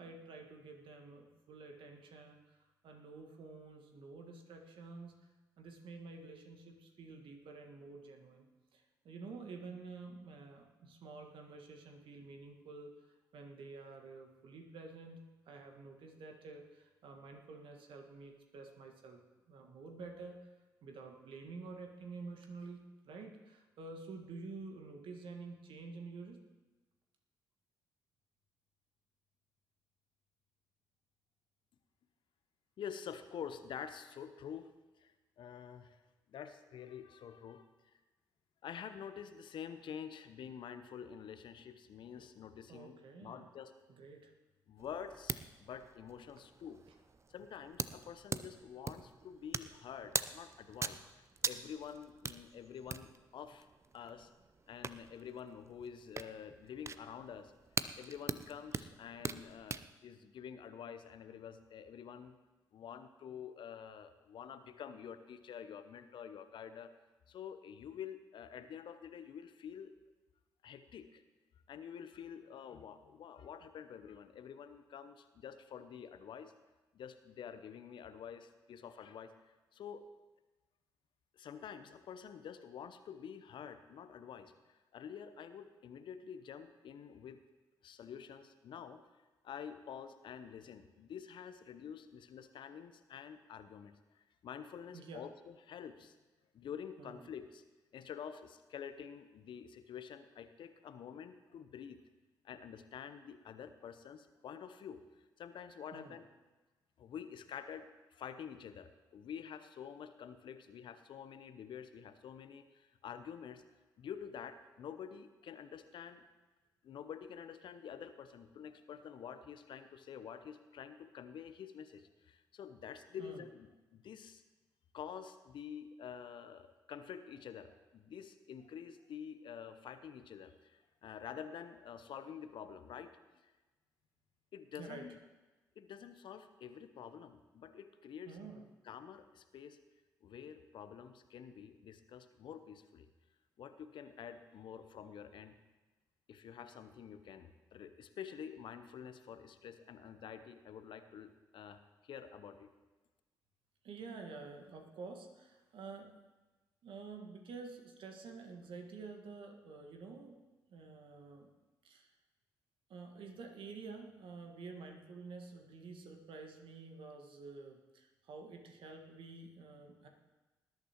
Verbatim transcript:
I try to give them full attention, uh, no phones, no distractions, and this made my relationships feel deeper and more genuine. You know, even um, uh, small conversation feel meaningful when they are uh, fully present. I have noticed that uh, uh, mindfulness helps me express myself uh, more better without blaming or acting emotionally, right? Uh, so, do you notice any change in yours? Yes, of course, that's so true. Uh, that's really so true. I have noticed the same change. Being mindful in relationships means noticing Okay, not just great. words but emotions too. Sometimes a person just wants to be heard, not advised. Everyone, mm, everyone of us, and everyone who is uh, living around us, everyone comes and uh, is giving advice, and everyone, everyone want to uh, wanna become your teacher, your mentor, your guider. So you will, uh, at the end of the day, you will feel hectic, and you will feel uh, what, what happened to everyone. Everyone comes just for the advice, just they are giving me advice, piece of advice. So sometimes a person just wants to be heard, not advised. Earlier, I would immediately jump in with solutions. Now, I pause and listen. This has reduced misunderstandings and arguments. Mindfulness Yeah. also helps during Hmm. conflicts. Instead of escalating the situation, I take a moment to breathe and understand the other person's point of view. Sometimes, what happens? Hmm. We started fighting each other. We have so much conflicts, we have so many debates, we have so many arguments. Due to that, nobody can understand nobody can understand the other person, the next person, what he is trying to say, what he is trying to convey his message. So that's the Hmm. reason this cause the uh, conflict each other. This increase the uh, fighting each other uh, rather than uh, solving the problem, right? it doesn't Right. it doesn't solve every problem, but it creates Hmm. calmer space where problems can be discussed more peacefully. What you can add more from your end? If you have something you can re- especially mindfulness for stress and anxiety, I would like to uh, hear about it. Yeah, yeah, of course. Uh, uh, because stress and anxiety are the, uh, you know, uh, uh, is the area uh, where mindfulness really surprised me was uh, how it helped me. Uh,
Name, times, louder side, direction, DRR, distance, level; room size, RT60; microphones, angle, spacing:
voice 1, 0.0-5.3 5.6-8.5 8.7-15.2 15.5-19.2 19.5-20.5 20.8-26.4 42.7-43.5 43.9-44.3 94.9-95.2 97.0-97.3 105.9-106.1 123.2-123.4 134.7-135.1 138.2-138.7 153.8-156.1 156.8-160.4 160.7-161.5 161.8-162.1 162.9-170.1, right 4 dB, 60° right, 3 dB, 1.7 m, -50 dB
voice 2, 32.8-34.7 35.0-36.0 36.3-37.6 38.6-43.7 44.7-46.8 47.3-53.7 53.9-54.3 54.7-57.5 58.0-62.3 62.7-66.9 67.3-70.0 70.6-71.2 71.7-76.5 76.9-80.0 81.3-87.4 87.8-89.0 89.4-96.2 96.5-97.6 97.9-102.0 102.4-106.3 107.0-113.6 114.0-116.3 116.8-124.4 124.9-133.1 133.4-133.5 134.5-135.2 135.8-138.4 138.8-139.8 140.2-143.1 143.6-145.6 146.3-152.7, left 8 dB, 55° left, 11 dB, 0.8 m, -48 dB
sound 1, 44.8-59.9, right 4 dB, 30° right, 0.6 m, -43 dB
19.5 x 12.0 x 3.0 m, 1.2 s
figure-of-eight pair, 40°, 10 cm